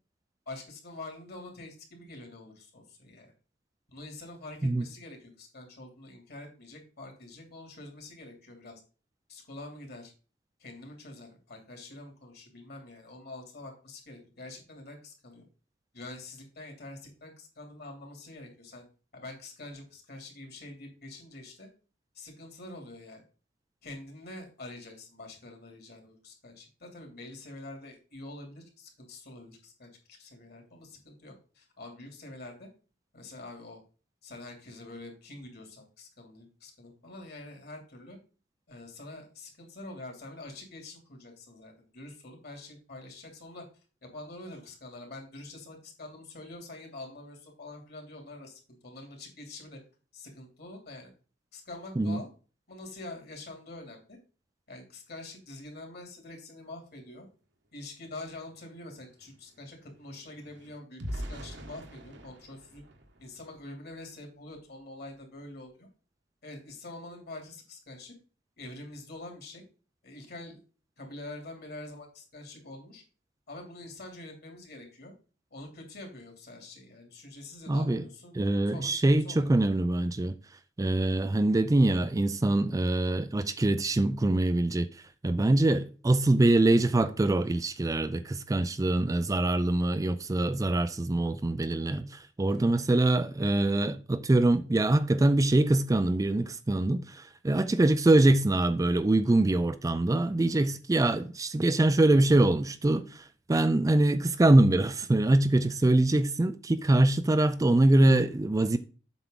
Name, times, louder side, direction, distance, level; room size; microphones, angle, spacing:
voice 1, 0.5-3.3 3.9-8.8 9.3-10.1 10.6-15.5 15.9-18.8 19.1-21.7 22.1-23.2 23.8-32.7 33.1-33.8 34.2-38.2 38.7-43.6 44.0-49.8 50.1-51.1 51.5-52.3 52.7-54.2 54.7-57.3 57.7-62.8 63.2-65.9 66.4-68.1 68.6-69.6 70.0-70.6 71.0-73.0 73.5-75.1 75.5-79.5 85.7-85.8 92.5-92.7, left 2 dB, 55° left, 2.9 m, -46 dB
Missile Strike, 58.0-58.1 58.4-63.9 64.4-64.6 65.0-65.2, equal, 65° right, 1.3 m, -44 dB
voice 2, 77.7-78.0 78.3-80.4 80.8-84.9 85.2-108.8, right 2 dB, 20° right, 0.4 m, -24 dB
8.0 x 5.9 x 3.8 m
head